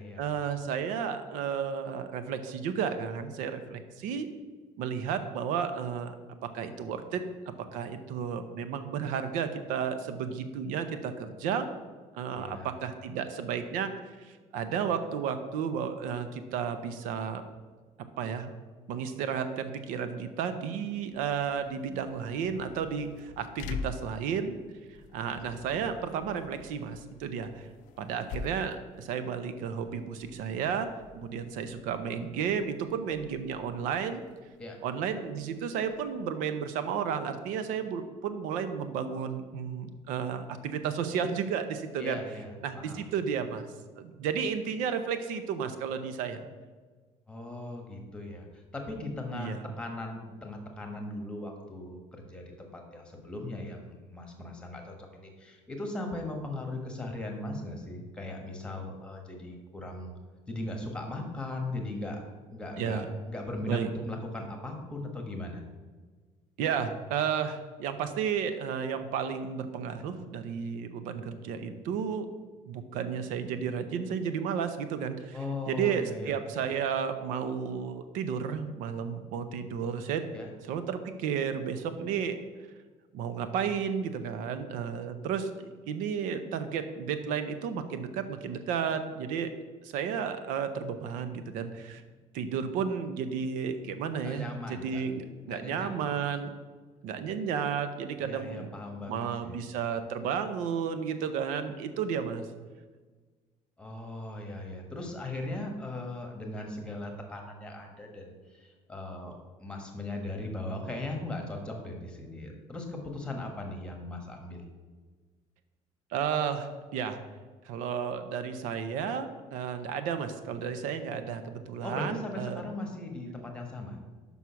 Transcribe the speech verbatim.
Eee, saya, eee, refleksi juga kan, saya refleksi melihat bahwa, eee, apakah itu worth it, apakah itu memang berharga kita sebegitunya kita kerja, eee, Iya, apakah tidak sebaiknya ada waktu-waktu bahwa, eee, kita bisa, apa ya, mengistirahatkan pikiran kita di, eee, di bidang lain atau di aktivitas lain. Ah, nah saya pertama refleksi Mas, itu dia. Pada akhirnya saya balik ke hobi musik saya, kemudian saya suka main game, itu pun main game-nya online. iya, Online di situ saya pun bermain bersama orang, artinya saya bul pun mulai membangun, mmm, eee, aktivitas sosial juga di situ iya kan. iya, Nah di paham. situ dia Mas. Jadi intinya refleksi itu Mas kalau di saya. Oh gitu ya. Tapi di tengah Iya, tekanan tengah tekanan dulu waktu kerja di tempat yang sebelumnya yang Mas merasa nggak cocok ini, itu sampai mempengaruhi keseharian Mas nggak sih? Kayak misal, eee, jadi kurang jadi nggak suka makan, jadi nggak nggak nggak iya, nggak berminat baik. untuk melakukan apapun atau gimana? Ya, eee, yang pasti, eee, yang paling berpengaruh dari beban kerja itu, bukannya saya jadi rajin, saya jadi malas gitu kan. Oh, Jadi iya iya, setiap saya mau tidur, malam mau tidur, saya ya, selalu terpikir, "Besok nih mau ngapain?" Gitu kan. Eee, terus ini target deadline itu makin dekat makin dekat, jadi saya, eee, terbeban gitu kan. Tidur pun jadi kayak mana nggak ya, nyaman, jadi nggak nggak nggak nyenyak. nyaman, nggak nyenyak, jadi Iya kadang iya, paham banget mau sih. bisa terbangun gitu kan, itu dia Mas. Oh, iya iya. Terus akhirnya, eee, dengan segala tekanan yang ada dan, eee, Mas menyadari bahwa kayaknya aku nggak cocok deh di sini. Terus keputusan apa nih yang Mas ambil? Eee, ya, kalau dari saya, eee, nggak ada Mas, kalau dari saya nggak ada Oh, kebetulan, berarti sampai eee sekarang masih di tempat yang sama?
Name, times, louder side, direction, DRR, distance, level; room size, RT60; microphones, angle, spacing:
voice 1, 0.2-4.3 4.8-6.1 6.5-7.2 7.7-11.7 12.1-13.9 14.2-17.4 18.2-18.5 18.9-24.6 25.1-27.7 28.0-34.2 34.8-42.2 42.6-43.7 44.0-46.5 49.3-49.6 62.8-63.1 63.7-63.9 66.6-72.3 72.7-75.4 75.7-80.3 80.7-82.4 83.1-89.5 89.8-92.0 92.3-96.5 97.0-98.7 99.1-102.5 116.1-117.2 117.6-122.6, right 7 dB, 85° right, 10 dB, 0.7 m, -32 dB
voice 2, 12.3-12.7 34.6-34.8 42.0-43.0 47.3-60.1 60.5-62.2 62.5-63.8 64.0-65.6 75.3-76.3 80.3-80.5 94.2-95.0 95.4-95.9 98.2-99.5 103.8-109.3 109.6-114.7 121.8-124.0, left 2 dB, 5° left, 2 dB, 1.3 m, -38 dB
sound 1, 20.9-36.3, left 5 dB, 85° left, 0.5 m, -46 dB
6.2 x 5.5 x 5.7 m, 1.4 s
cardioid pair, 150°, 13 cm